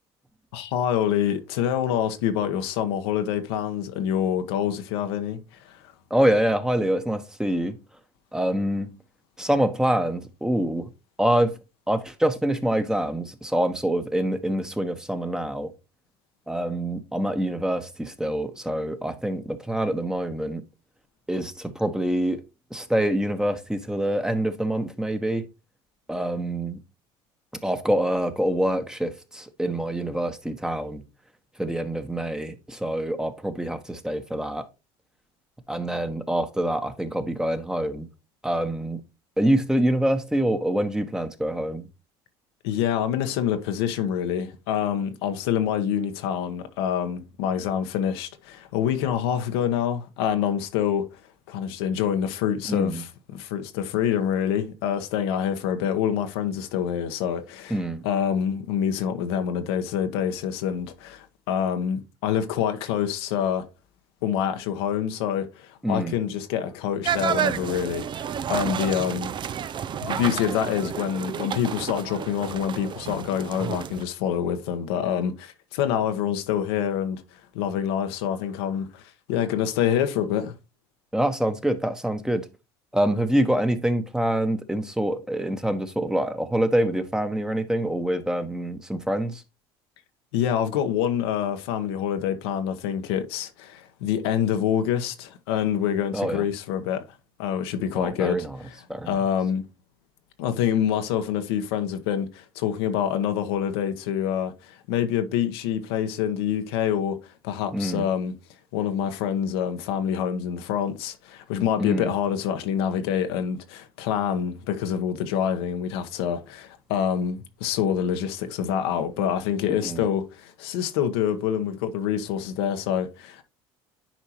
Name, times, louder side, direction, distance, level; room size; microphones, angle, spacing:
voice 1, 0.5-5.9 42.6-51.0 51.5-57.8 58.0-63.6 64.2-69.3 70.0-79.0 79.3-80.5 90.3-97.0 97.4-99.6 100.4-108.3 108.7-123.4, left 9 dB, 80° left, 1.1 m, -26 dB
voice 2, 6.1-7.8 8.3-8.9 9.4-10.9 11.2-11.6 11.9-15.7 16.5-20.6 21.3-22.4 22.7-25.5 26.1-26.8 27.6-31.0 31.6-34.6 35.7-38.1 38.4-39.0 39.4-41.9 52.6-53.0 57.7-58.0 65.8-66.1 81.1-82.5 82.9-89.4 96.1-96.4 97.9-98.6 98.9-99.2 107.7-108.1 111.8-112.1 119.7-120.1, right 1 dB, 5° right, 1.1 m, -25 dB
sound 1, 67.0-74.0, right 8 dB, 35° right, 0.5 m, -30 dB
10.0 x 4.5 x 2.9 m
supercardioid pair, 85°, 13 cm